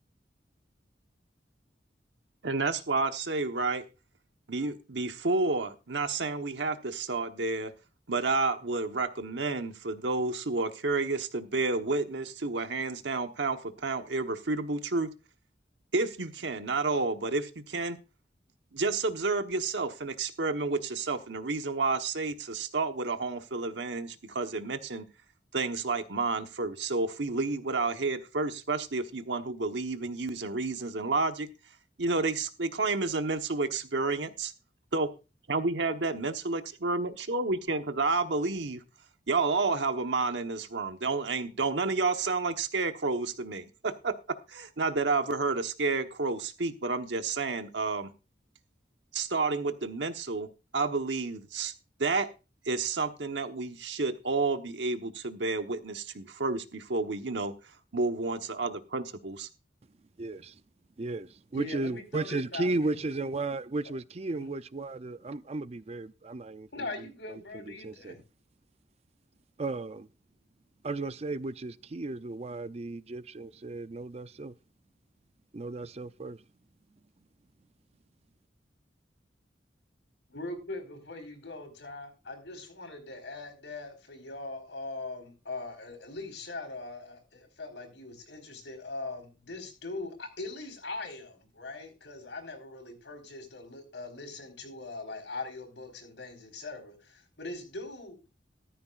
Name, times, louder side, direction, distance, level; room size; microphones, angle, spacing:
voice 1, 2.4-3.9 4.5-7.7 8.1-15.1 15.9-18.0 18.7-25.1 25.5-31.5 32.0-34.5 34.9-35.1 35.5-38.8 39.3-48.1 49.1-50.5 50.7-51.7 52.0-52.3 52.6-57.5 57.9-59.5, right 3 dB, 80° right, 1.2 m, -30 dB
voice 2, 60.2-60.6 61.0-68.1 69.6-70.1 70.8-74.5 75.5-76.4, right 2 dB, 35° right, 0.5 m, -35 dB
voice 3, 61.5-63.2 64.3-64.5 66.7-68.2 80.3-98.2, left 2 dB, 85° left, 4.4 m, -41 dB
14.0 x 12.5 x 2.5 m
head